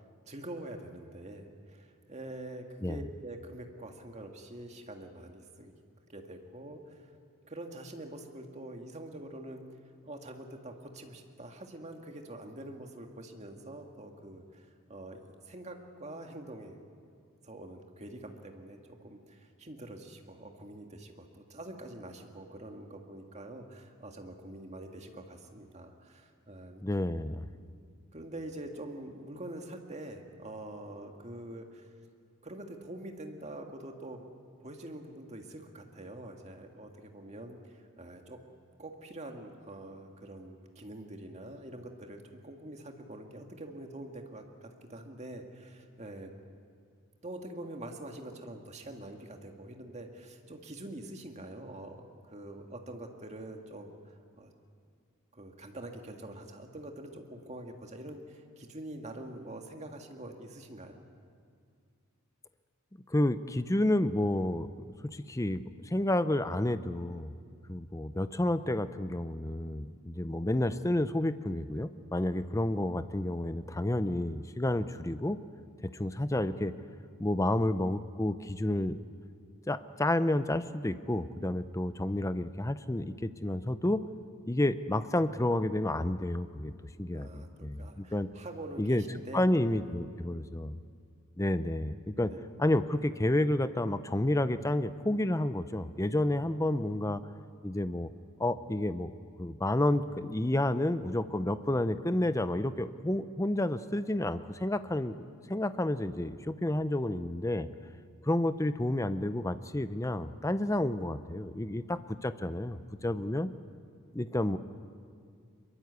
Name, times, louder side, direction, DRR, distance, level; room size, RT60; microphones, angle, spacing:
voice 1, 0.3-5.7 6.1-7.0 7.4-9.6 10.0-15.2 15.5-16.9 17.4-26.8 28.1-31.9 32.4-34.2 34.6-38.4 38.8-46.3 47.2-54.5 55.3-61.0 87.1-90.0 92.1-92.4, right 1 dB, 30° right, 3 dB, 1.9 m, -45 dB
voice 2, 26.8-27.4 63.1-67.3 67.7-75.4 75.8-76.7 77.2-79.0 79.7-84.0 84.5-86.7 87.0-88.3 88.8-89.0 89.3-90.8 91.4-92.3 92.6-97.2 97.6-98.1 98.4-99.1 99.4-105.1 105.5-107.7 108.2-113.5 114.1-114.6, left 1 dB, 15° left, 12 dB, 0.6 m, -30 dB
23.0 x 22.5 x 8.2 m, 2.2 s
head